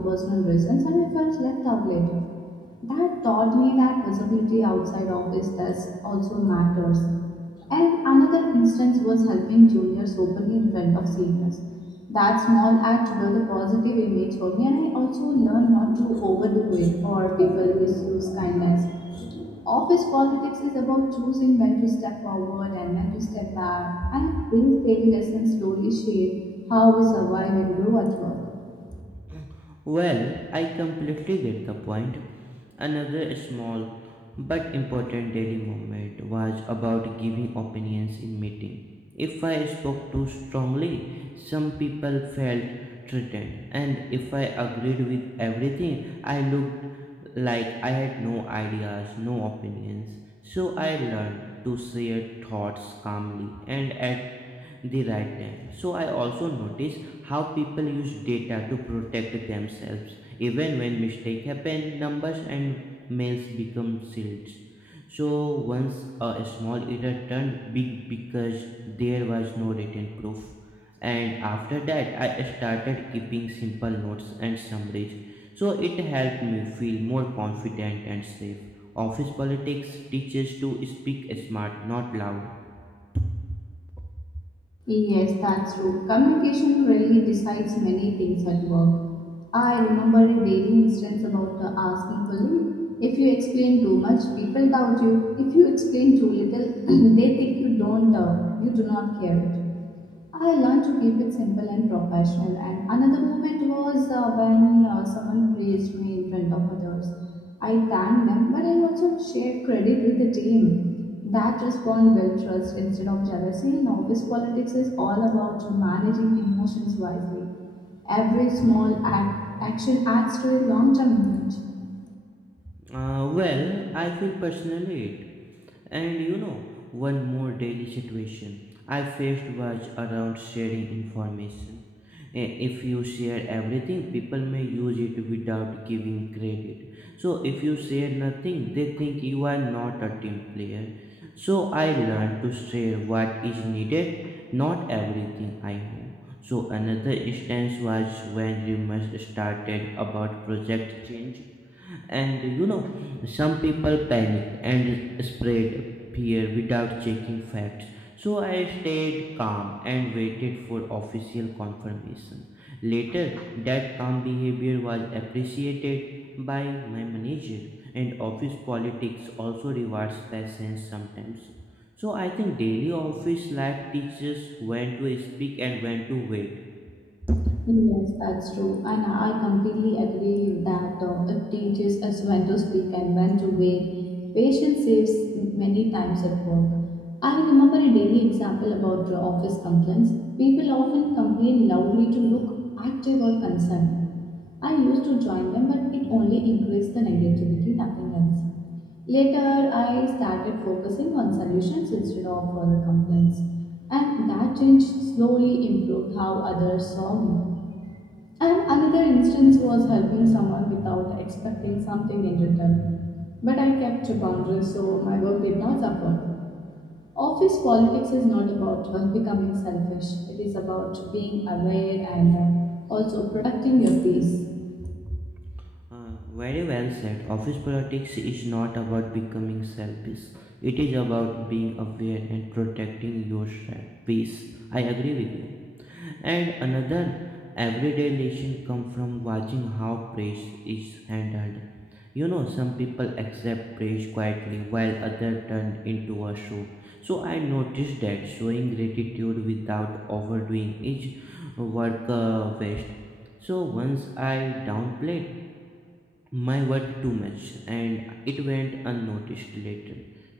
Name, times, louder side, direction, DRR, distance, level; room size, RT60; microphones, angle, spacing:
voice 1, 0.0-2.2 2.8-7.1 7.7-11.5 12.1-26.3 26.7-28.4 84.9-89.0 89.5-92.7 93.0-99.6 100.3-107.1 107.6-110.8 111.2-117.5 118.1-121.5 177.7-183.9 184.3-186.7 187.2-190.1 190.4-192.5 192.8-194.0 194.6-198.4 199.1-203.3 203.9-207.4 208.4-212.9 213.4-216.2 216.7-222.5 222.9-224.3, equal, 25° left, 3 dB, 0.8 m, -21 dB
voice 2, 29.3-32.2 32.8-38.8 39.1-47.0 47.4-50.2 50.4-54.2 54.6-62.8 63.1-70.5 71.0-78.6 78.9-82.4 83.1-83.3 122.9-125.1 125.9-128.6 128.9-131.8 132.1-146.1 146.4-151.4 151.7-155.8 156.1-166.0 166.4-171.5 172.0-176.5 177.3-177.6 225.9-233.8 234.1-234.5 234.7-235.5 235.8-241.5 241.9-252.8 253.4-255.3 256.3-258.0 258.3-260.0, equal, 10° right, 1 dB, 0.4 m, -28 dB
10.5 x 5.1 x 6.4 m, 2.3 s
head